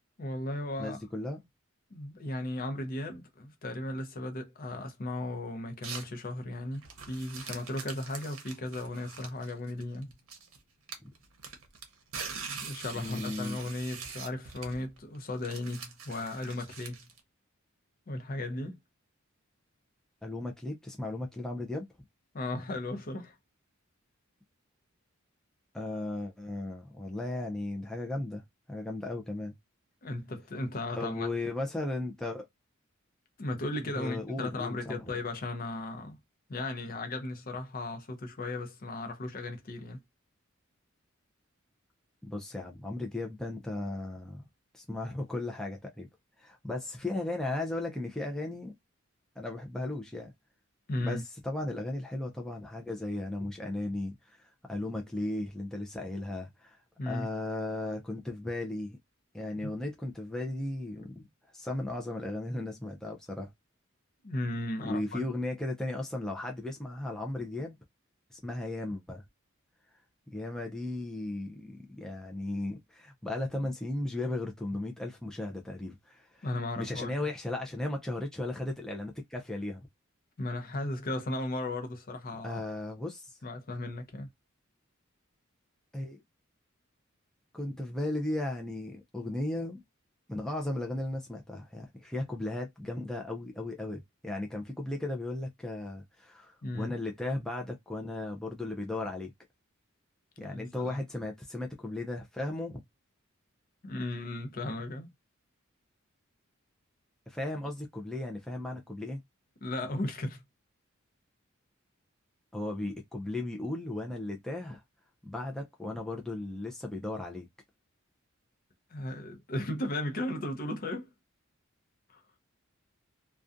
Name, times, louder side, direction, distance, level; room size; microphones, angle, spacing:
voice 1, 0.2-1.0 1.9-10.1 12.1-17.0 18.1-18.8 22.3-23.4 30.0-31.3 33.4-36.2 36.5-40.0 50.9-51.2 57.0-57.3 59.6-59.8 64.2-65.2 76.4-77.1 80.4-82.6 83.4-84.3 96.6-96.9 100.4-101.0 103.8-105.1 109.6-110.4 118.9-121.1 122.1-122.2, left 2 dB, 45° left, 0.6 m, -36 dB
voice 2, 0.8-1.4 11.0-11.1 12.9-13.6 20.2-21.9 25.7-28.4 28.7-29.5 31.0-32.5 33.8-35.0 42.2-44.4 44.7-46.1 46.4-48.7 49.4-50.3 51.0-56.8 57.1-59.0 59.3-61.3 61.5-63.5 64.8-67.8 68.3-69.2 70.3-76.5 76.8-79.9 82.4-83.4 85.9-86.2 87.5-89.8 90.3-99.3 100.4-102.8 107.3-109.2 112.5-114.8 115.2-117.5, left 2 dB, 5° left, 0.4 m, -36 dB
sound 1, 5.8-6.2 6.7-10.6 10.9-17.2, right 6 dB, 75° right, 0.7 m, -43 dB
2.4 x 2.2 x 2.5 m
head